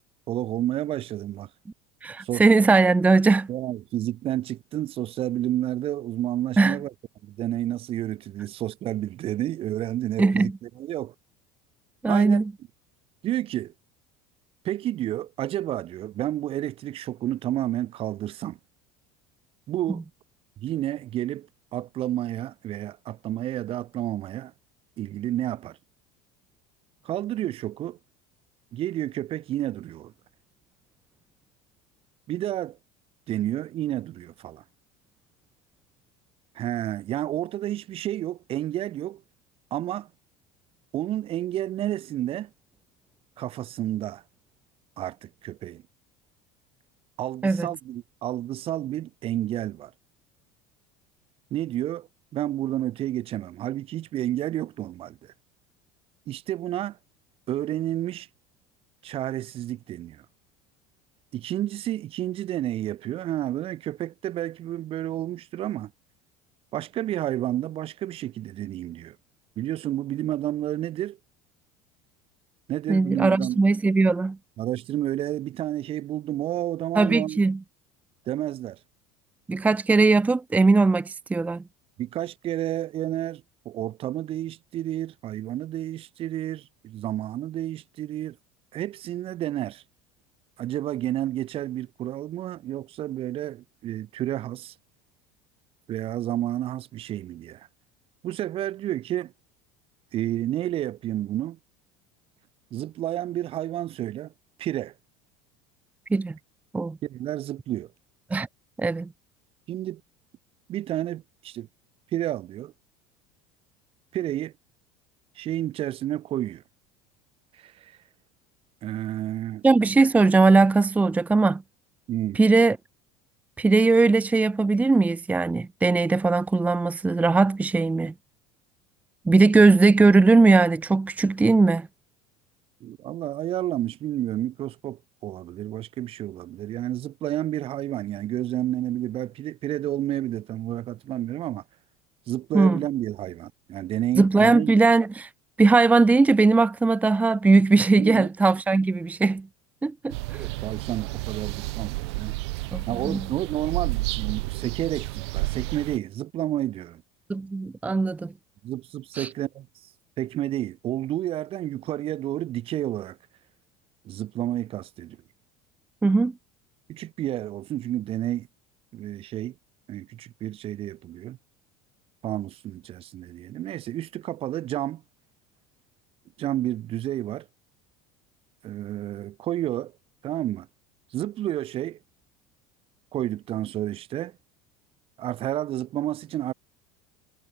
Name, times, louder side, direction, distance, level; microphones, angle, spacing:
voice 1, 0.3-1.5 2.2-2.4 3.5-6.9 7.2-11.1 12.1-12.4 13.2-13.7 14.6-18.6 19.7-20.0 20.6-24.5 25.0-25.8 27.0-28.0 28.7-30.1 32.3-32.8 33.3-34.6 36.6-39.2 39.7-40.1 40.9-42.5 43.4-44.2 45.0-45.8 47.2-49.9 51.5-55.3 56.3-57.0 57.5-58.3 59.0-60.2 61.3-65.9 66.7-69.2 69.6-71.2 72.7-73.7 74.6-77.4 78.3-78.8 82.0-88.4 88.7-89.8 90.6-94.7 95.9-97.7 98.2-99.3 100.1-101.6 102.7-104.3 104.6-104.9 107.0-107.9 109.7-110.0 110.7-111.7 112.1-112.7 114.1-114.5 115.4-116.6 117.6-117.9 118.8-119.6 122.1-122.4 132.8-141.6 142.3-144.7 148.0-148.3 150.3-152.3 152.9-157.0 158.6-159.7 160.2-163.2 164.0-165.2 166.9-168.5 168.9-169.5 169.9-171.4 172.2-175.0 176.4-177.4 178.6-179.9 180.2-180.7 181.1-182.0 183.1-184.3 185.2-186.5, right 13 dB, 45° right, 1.0 m, -30 dB
voice 2, 2.0-3.5 6.6-6.8 10.2-10.5 12.0-12.5 47.4-47.7 72.9-74.4 77.0-77.6 79.5-81.6 106.1-106.4 106.7-107.0 108.3-108.5 108.8-109.1 119.6-121.6 122.4-122.8 123.6-128.1 129.3-131.9 142.5-142.8 144.2-145.3 145.6-149.5 149.8-150.5 152.7-153.2 157.3-158.3 159.1-159.3 166.0-166.3, right 3 dB, 10° right, 0.6 m, -19 dB
sound 1, 150.1-156.0, right 23 dB, 85° right, 2.2 m, -31 dB
supercardioid pair, 125°, 14 cm